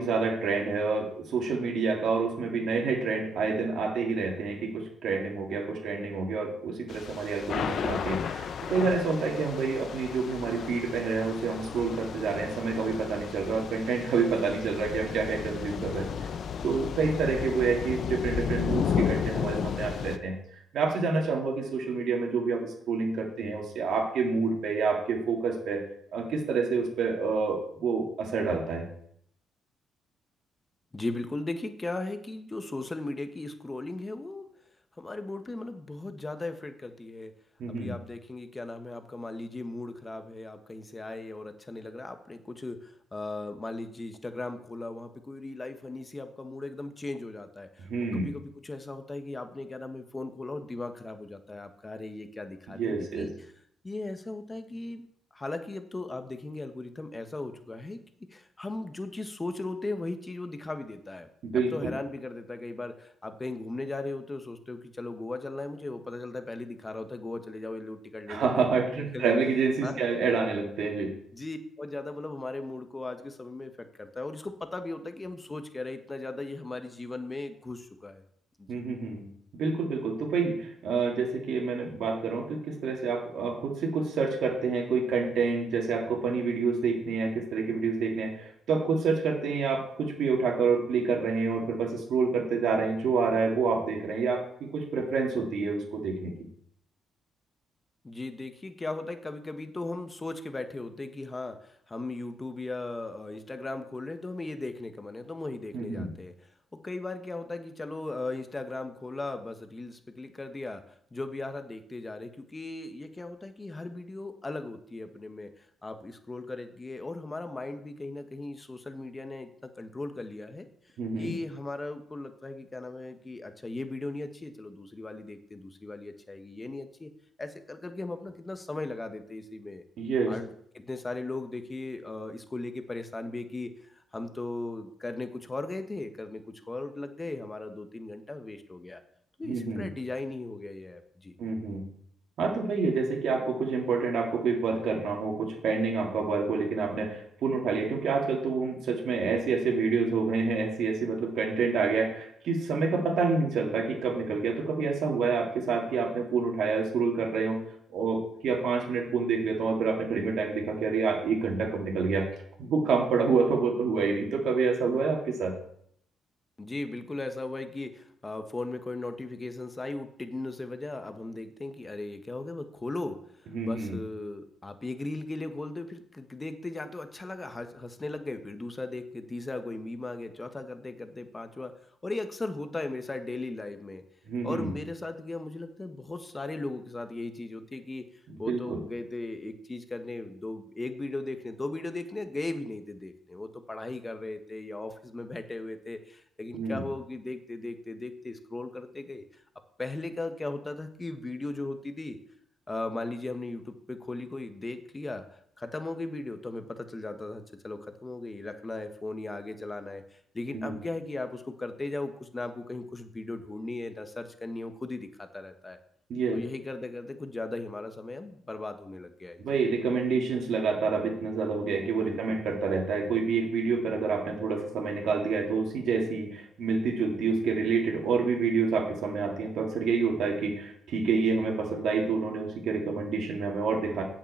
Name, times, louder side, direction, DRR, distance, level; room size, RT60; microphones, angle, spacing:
voice 1, 0.0-16.3 16.6-20.3 20.7-25.8 26.1-28.9 37.6-37.9 47.9-48.3 52.8-53.3 61.4-61.9 68.3-71.1 78.7-79.2 79.5-96.3 105.7-106.1 121.0-121.3 130.0-130.3 139.4-139.9 141.4-141.8 142.4-157.6 157.9-162.3 162.6-165.5 173.5-174.0 184.3-184.7 188.3-188.8 196.5-196.8 210.5-210.7 216.1-216.4 219.4-234.0, right 4 dB, 70° right, 0 dB, 3.1 m, -28 dB
Thunder / Rain, 6.9-20.2, left 7 dB, 60° left, 0.8 m, -33 dB
voice 2, 30.9-34.5 35.0-37.3 37.7-47.9 48.1-53.5 53.8-55.1 55.3-58.0 58.3-69.3 69.8-70.4 71.3-78.2 78.6-78.8 98.0-101.6 101.9-106.3 106.7-110.8 111.1-120.7 121.2-127.1 127.4-129.9 130.3-139.0 139.4-141.4 166.6-173.2 173.6-181.7 182.0-184.0 184.4-188.1 188.4-199.2 199.8-202.2 202.7-205.2 205.6-210.0 210.3-215.8 216.3-219.6 222.0-222.4, left 2 dB, 20° left, 8 dB, 1.4 m, -37 dB
8.2 x 7.4 x 7.4 m, 0.67 s
cardioid pair, 90°, 0 cm